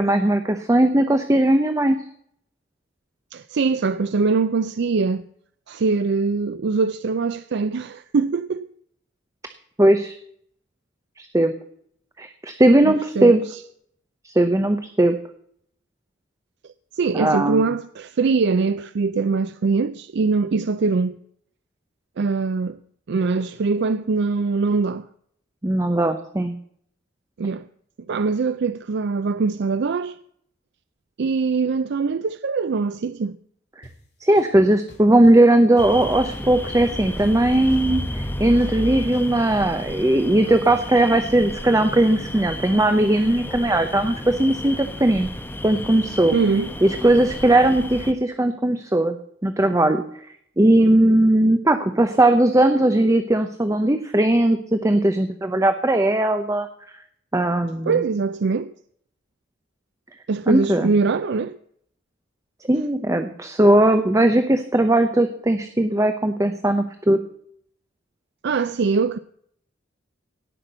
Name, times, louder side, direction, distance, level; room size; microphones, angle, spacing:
voice 1, 0.0-2.0 9.8-10.2 11.2-11.5 12.2-13.4 14.2-15.2 17.1-17.7 25.6-26.5 34.2-45.3 45.6-46.3 46.8-49.2 49.4-50.0 50.6-56.7 57.3-58.0 60.5-60.9 62.7-67.2, right 1 dB, 15° right, 0.7 m, -18 dB
voice 2, 3.3-5.2 5.7-8.7 12.8-13.6 16.9-21.2 22.2-22.8 23.1-25.1 27.4-27.7 28.1-30.2 31.2-33.4 46.3-46.7 57.9-58.7 60.3-61.6 68.4-69.2, right 4 dB, 60° right, 0.4 m, -22 dB
sound 1, 33.8-33.9 34.3-35.3 35.8-36.9 37.2-39.6, equal, 55° left, 2.8 m, -45 dB
sound 2, 35.8-48.1, left 1 dB, 10° left, 1.1 m, -32 dB
17.0 x 5.9 x 8.0 m
head